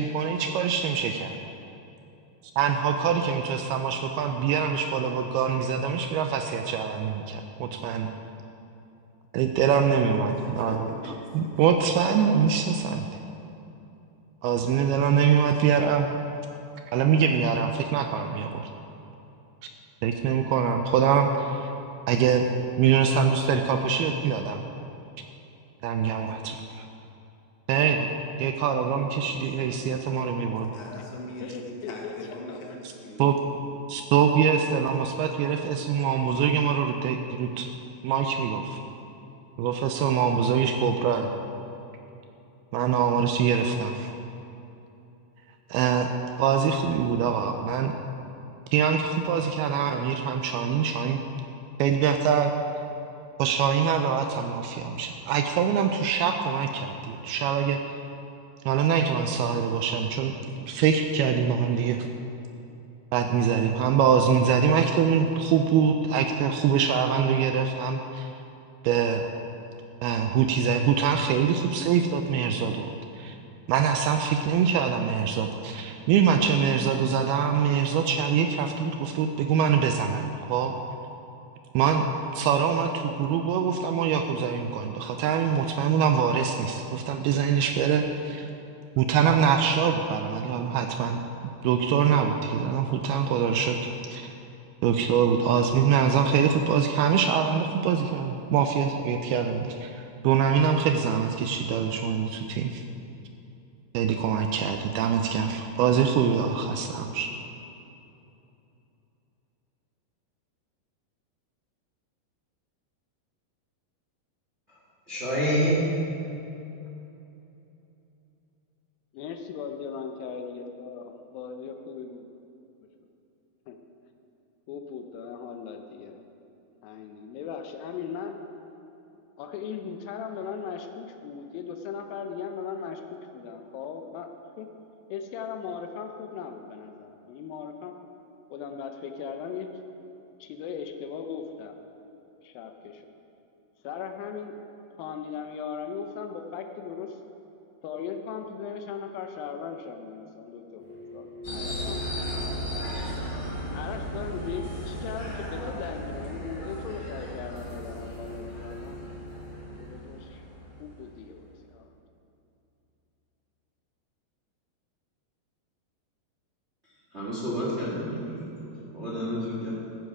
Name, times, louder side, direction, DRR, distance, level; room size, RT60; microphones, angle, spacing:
voice 1, 0.0-1.4 2.6-8.1 9.3-10.7 11.3-13.1 14.4-16.1 16.9-18.7 20.0-21.7 22.1-22.4 22.8-24.6 25.8-26.3 27.7-28.1 28.4-30.7 33.2-33.3 33.9-37.7 38.0-38.8 39.6-41.3 42.7-44.1 45.7-46.1 46.4-47.9 48.7-51.2 51.8-52.5 53.4-57.8 58.7-62.0 63.1-68.3 68.8-69.2 70.0-73.4 73.7-80.8 81.7-82.1 82.3-88.5 89.0-91.2 91.6-94.3 94.8-102.8 103.9-107.3, right 7 dB, 80° right, 6 dB, 2.3 m, -24 dB
voice 2, 10.4-11.5 29.2-33.5, left 2 dB, 60° left, -1 dB, 2.5 m, -41 dB
voice 3, 31.4-32.1 32.5-32.6 119.1-122.2 123.7-123.8 124.7-126.2 126.8-128.4 129.4-134.7 135.1-138.0 138.5-139.7 140.4-141.8 142.4-143.1 143.8-144.6 145.0-147.2 147.8-152.0 153.7-159.0 159.8-160.4 160.8-161.5 161.7-161.9, left 7 dB, 80° left, 5 dB, 2.2 m, -38 dB
voice 4, 115.1-115.8 167.1-168.3 168.6-169.7, equal, 30° right, -5 dB, 1.3 m, -28 dB
sound 1, 150.8-159.9, equal, 60° right, 5.0 m, -47 dB
sound 2, 151.4-161.3, equal, 20° left, 3.2 m, -35 dB
14.5 x 9.7 x 4.9 m, 2.9 s
omnidirectional pair, 4.9 m